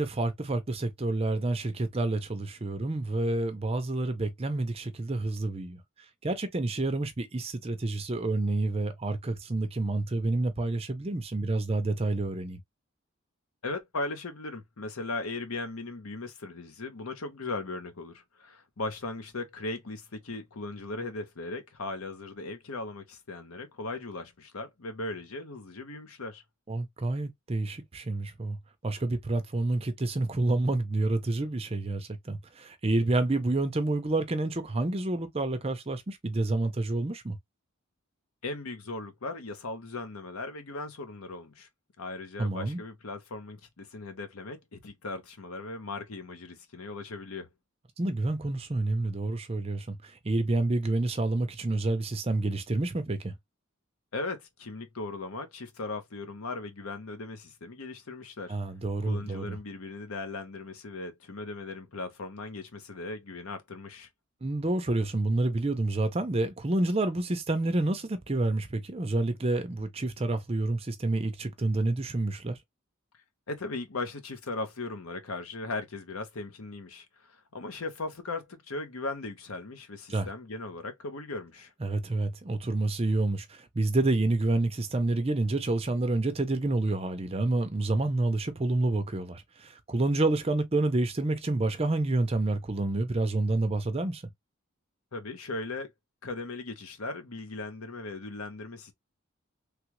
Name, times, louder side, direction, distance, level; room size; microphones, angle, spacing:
voice 1, 0.0-5.8 6.2-12.6 26.7-28.6 28.8-37.4 42.4-42.8 48.0-53.3 58.5-59.6 64.4-72.6 80.1-80.3 81.8-94.2, right 2 dB, 25° right, 0.5 m, -28 dB
voice 2, 13.6-26.4 38.4-41.7 42.0-47.5 54.1-58.6 59.0-64.1 73.5-81.7 95.1-95.9 96.2-98.9, left 3 dB, 85° left, 1.0 m, -38 dB
3.3 x 2.4 x 2.9 m
head